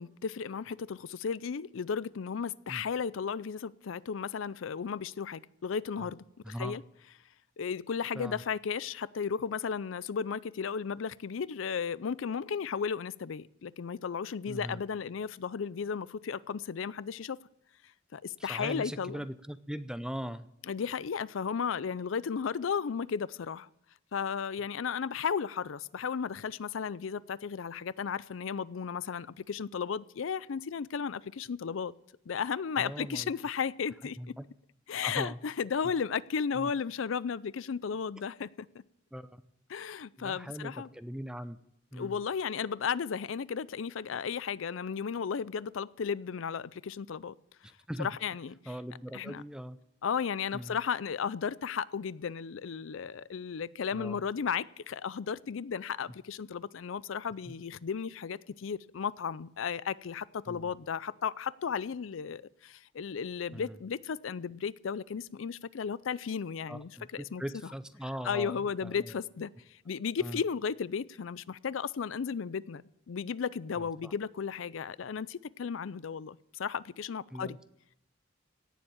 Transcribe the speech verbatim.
بتفرق معاهم حتّة الخصوصية دي، لدرجة إن هُم استحالة يطلّعوا الفيزا بتاعتهم مثلًا ف وهُم بيشتروا حاجة، لغاية النهارده، متخيّل؟ أها. آآ كل حاجة فعلًا. دفع كاش، حتى يروحوا مثلًا سوبر ماركت يلاقوا المبلغ كبير، ممكن ممكن يحوّلوا إنستا باي، لكن ما يطلّعوش الفيزا إمم. أبدًا، لإن هي في ضهر الفيزا المفروض في أرقام سرية ما حدّش يشوفها، صحيح فاستحالة الناس الكبيرة يطلّعوا. بتخاف جدًا، آه. دي حقيقة، فهُم يعني لغاية النهارده هُم كده بصراحة. فيعني أنا أنا باحاول أحرّص، باحاول ما أدخّلش مثلًا الفيزا بتاعتي غير على حاجات أنا عارفة إن هي مضمونة، مثلًا application طلبات، ياه! إحنا نسينا نتكلّم عن application طلبات، ده أهم آه application في حياتي. آه. ده هو اللي مأكّلنا وهو إمم. اللي مشرّبنا application طلبات ده. آه. لأ حلو، طَب فبصراحة كلّميني عنه. إمم. والله يعني أنا بابقى قاعدة زهقانة كده تلاقيني فجأة أي حاجة، أنا من يومين والله بجد طلبت لِب من على application طلبات. بصراحة يعني آه أ للدرجة إحنا دي! آه. آه، يعني أنا إمم. بصراحة ن أهدرت حقّه جدًا ال ال الكلام المرّة آه. دي معاك خ أهدرت جدًا حق application طلبات، لإن هو بصراحة بيخدمني في حاجات كتير، مطعم، آآ أكل، حتى طلبات، إمم. ده حتى حطّوا عليه ال ال الbreak إمم. breakfast and break ده والّا كان اسمه إيه مش فاكرة، اللي هو بتاع الفينو يعني، آه مش فاكرة اسمه بصراحة. breakfast آه، أيوه هو آه ده فعلًا. breakfast ده، بي بيجيب إمم. فينو لغاية البيت، فأنا مش محتاجة أصلًا أنزل من بيتنا، وبيجيب لك الدوا، آه صح. وبيجيب لك كل حاجة، لأ أنا نسيت أتكلّم عنه ده والله، بصراحة application عبقري. لأ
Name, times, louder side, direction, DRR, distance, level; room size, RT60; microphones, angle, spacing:
voice 1, 0.0-6.8 7.6-17.4 18.1-19.3 20.7-23.7 24.1-31.9 32.3-34.2 34.9-38.7 39.7-40.9 41.9-47.4 48.0-48.5 49.1-49.4 50.0-67.4 68.2-72.8 73.1-77.6, left 6 dB, 85° left, 19 dB, 0.5 m, -34 dB
voice 2, 6.4-6.8 8.1-8.4 14.5-14.8 18.4-20.5 32.8-33.3 34.2-34.5 34.9-35.4 36.5-36.7 39.1-39.4 40.2-41.6 41.9-42.2 47.9-48.1 48.7-49.8 50.5-50.8 53.9-54.2 57.5-57.6 60.5-60.7 63.5-63.8 66.7-69.2 70.2-70.4 73.8-74.1 77.3-77.6, equal, 5° right, 12 dB, 0.6 m, -40 dB
17.0 x 7.2 x 8.7 m, 0.80 s
head